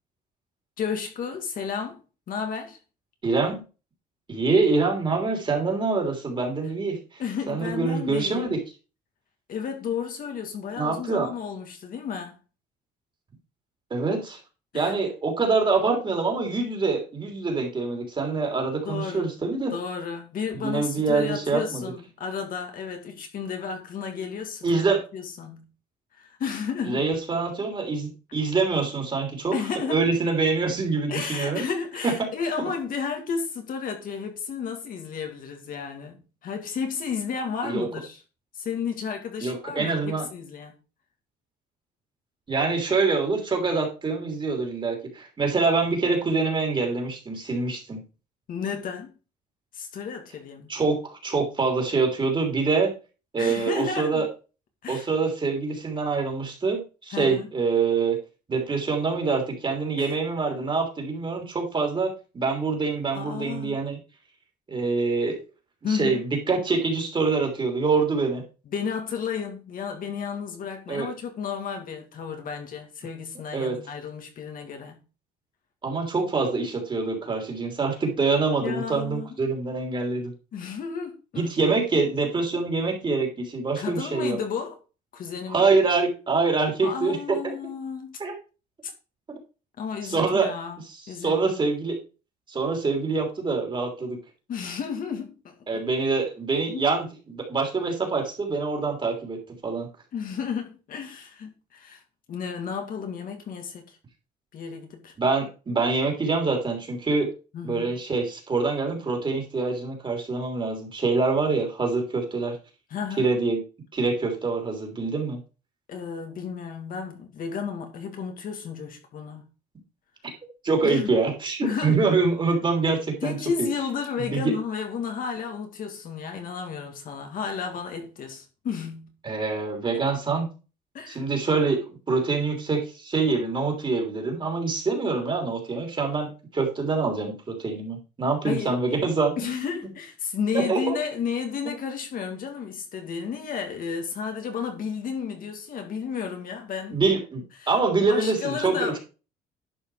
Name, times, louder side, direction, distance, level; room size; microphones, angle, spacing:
voice 1, 0.8-2.0 2.3-2.8 7.2-8.6 9.5-12.4 14.7-14.9 18.8-19.3 19.7-25.7 26.2-27.0 29.5-30.0 31.1-38.2 38.5-40.8 48.5-49.1 49.7-50.7 53.4-54.3 54.8-55.1 57.1-57.5 60.0-60.2 63.1-63.8 65.8-66.2 68.7-75.0 78.6-79.3 80.5-81.5 83.8-84.8 85.1-85.6 86.8-88.2 88.8-88.9 89.8-90.8 91.1-91.6 94.5-95.8 96.7-96.8 100.1-102.0 102.3-104.0 104.5-105.1 107.5-107.9 112.9-113.3 115.9-119.4 120.8-121.2 121.6-122.0 123.2-129.1 130.9-131.2 138.4-138.8 139.4-147.0 147.6-147.7 148.1-149.0, left 6 dB, 55° left, 2.3 m, -32 dB
voice 2, 3.2-3.6 4.3-7.0 7.5-8.6 10.8-11.3 13.9-14.4 14.7-19.7 20.5-21.8 24.6-25.0 26.8-29.6 29.9-31.6 32.0-32.1 37.6-37.9 39.4-40.3 42.5-48.0 50.7-52.9 53.3-54.3 54.9-58.2 58.5-64.0 64.7-65.4 65.9-68.4 70.9-71.1 73.5-73.8 75.8-80.3 81.3-84.4 85.5-87.2 87.4-87.5 88.2-88.3 90.0-90.5 91.2-92.0 92.5-94.2 95.7-99.9 105.2-107.3 107.6-112.6 113.2-113.6 113.9-115.4 120.6-123.7 124.2-124.5 129.2-130.5 131.1-139.5 140.5-140.9 146.9-149.0, right 4 dB, 30° right, 3.3 m, -25 dB
11.0 x 5.2 x 4.9 m
cardioid pair, 110°, 17 cm